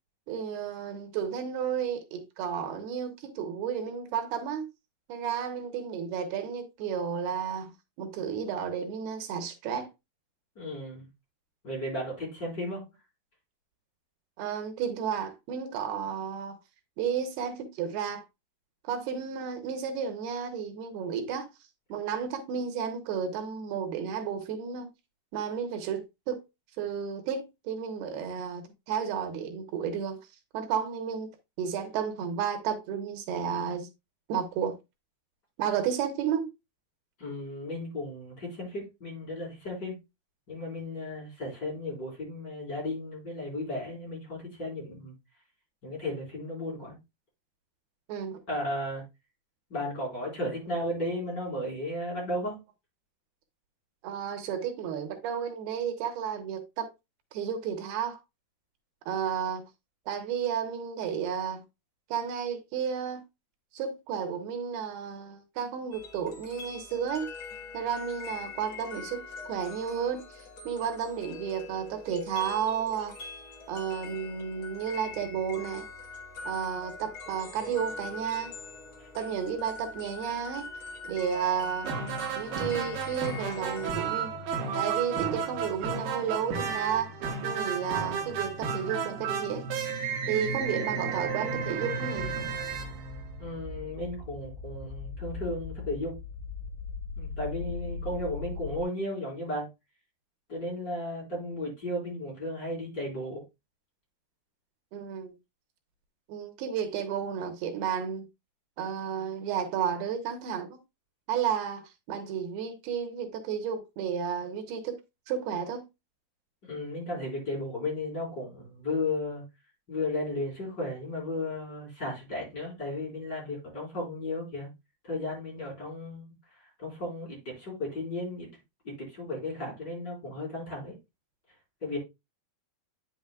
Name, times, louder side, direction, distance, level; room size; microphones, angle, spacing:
voice 1, 0.3-4.7 5.1-9.9 14.4-16.6 17.0-18.2 18.8-21.5 21.9-24.9 25.3-26.4 26.8-30.2 30.5-31.3 31.6-33.9 34.3-34.8 35.6-36.5 48.1-48.4 54.0-56.9 57.3-58.2 59.1-59.6 60.1-61.6 62.1-63.2 63.7-67.3 67.7-73.2 73.7-75.9 76.4-78.5 79.2-80.7 81.0-81.9 82.4-84.3 84.7-87.2 87.4-89.6 90.3-92.3 104.9-105.3 106.3-108.3 108.8-110.8 111.3-115.0 115.3-115.8, right 7 dB, 85° right, 3.1 m, -32 dB
voice 2, 10.6-11.1 11.6-12.8 37.2-40.0 40.5-45.1 45.8-47.0 48.5-49.0 49.7-52.6 93.4-96.2 97.2-99.7 100.5-103.4 116.7-119.4 119.9-124.7 125.0-126.2 126.8-128.5 128.8-130.9 131.8-132.0, left 1 dB, 25° left, 4.4 m, -34 dB
sound 1, 65.9-83.9, left 4 dB, 55° left, 1.4 m, -43 dB
sound 2, 81.8-93.7, right 6 dB, 70° right, 3.0 m, -33 dB
sound 3, 92.2-98.8, left 4 dB, 75° left, 3.2 m, -39 dB
9.0 x 7.2 x 2.2 m
omnidirectional pair, 4.5 m